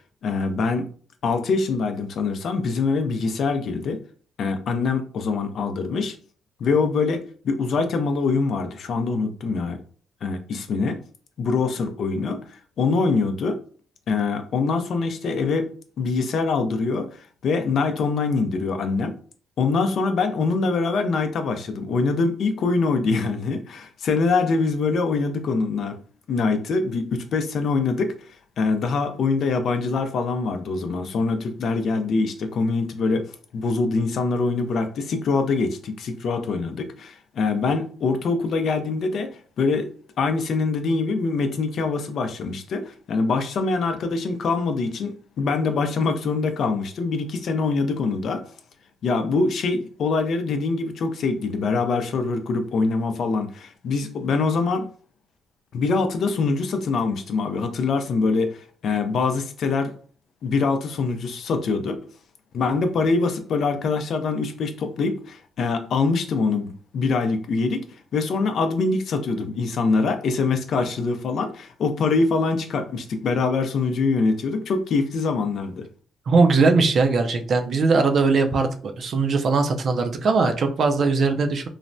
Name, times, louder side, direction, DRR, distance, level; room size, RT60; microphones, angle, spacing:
voice 1, 0.2-0.9 1.2-4.0 4.4-6.2 6.6-9.8 10.2-11.0 11.4-12.4 12.8-13.6 14.1-15.7 16.0-19.2 19.6-26.0 26.3-28.1 28.6-39.3 39.6-39.9 40.2-48.4 49.0-54.9 55.7-59.9 60.4-62.0 62.5-67.8 68.1-75.9, left 4 dB, 65° left, 7 dB, 0.4 m, -24 dB
voice 2, 76.3-81.7, right 4 dB, 55° right, 6 dB, 0.5 m, -20 dB
3.1 x 2.1 x 2.5 m, 0.44 s
cardioid pair, 90°, 0 cm